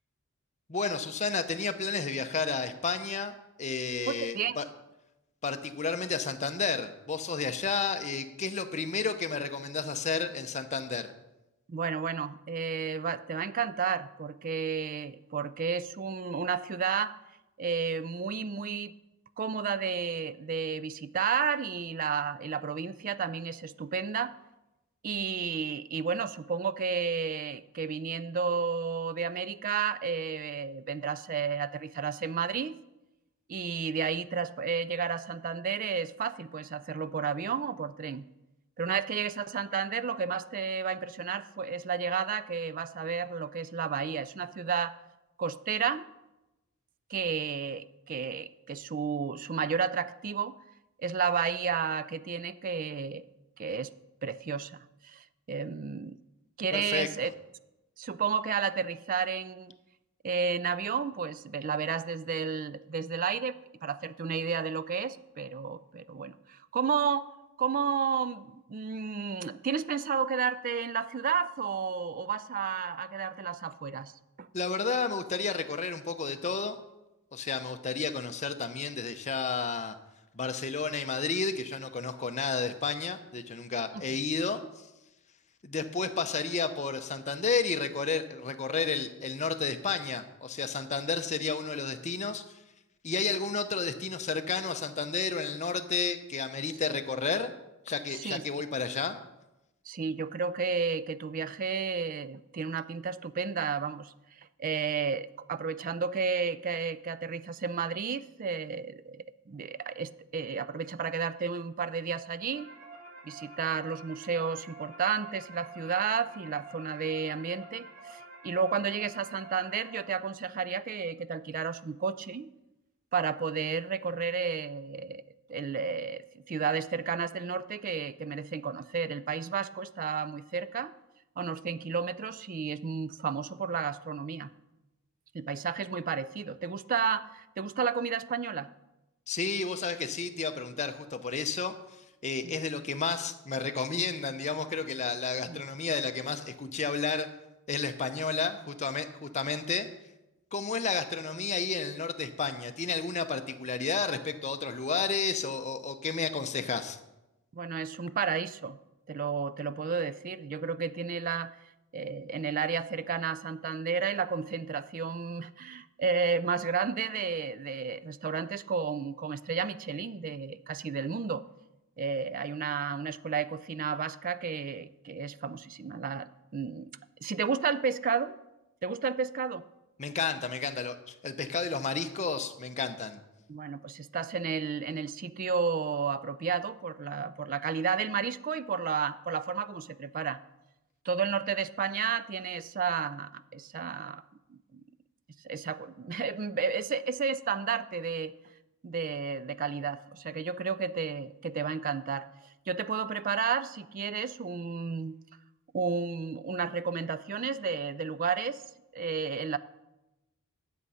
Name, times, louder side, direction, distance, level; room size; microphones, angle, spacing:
voice 1, 0.7-3.3 3.6-4.7 5.4-11.1 56.7-57.1 74.5-76.8 77.3-80.0 80.4-84.9 85.6-92.4 93.0-97.5 97.9-99.2 139.3-141.7 142.2-147.3 147.7-149.9 150.5-157.0 180.0-183.2, left 5 dB, 30° left, 0.7 m, -31 dB
voice 2, 4.1-4.6 11.7-17.2 17.6-19.0 19.4-24.4 25.0-32.8 33.5-38.3 38.8-45.0 45.4-46.1 47.1-50.5 51.0-53.2 53.6-53.9 54.2-54.8 55.0-56.2 56.6-57.3 58.0-59.8 60.2-67.3 67.6-74.1 74.4-74.5 83.9-84.0 98.1-98.4 99.9-112.7 113.2-122.5 123.1-125.2 125.5-130.9 131.4-134.5 135.3-138.7 142.4-142.5 145.5-145.6 157.5-158.8 159.1-161.6 161.9-171.4 172.0-176.9 177.2-178.4 178.8-179.6 183.5-190.4 191.1-194.2 194.5-194.8 195.4-198.4 198.8-202.3 202.7-205.2 205.7-208.6 208.9-209.6, right 6 dB, 40° right, 0.3 m, -32 dB
sound 1, 112.2-120.0, right 2 dB, 75° right, 3.0 m, -49 dB
11.0 x 7.7 x 5.6 m
head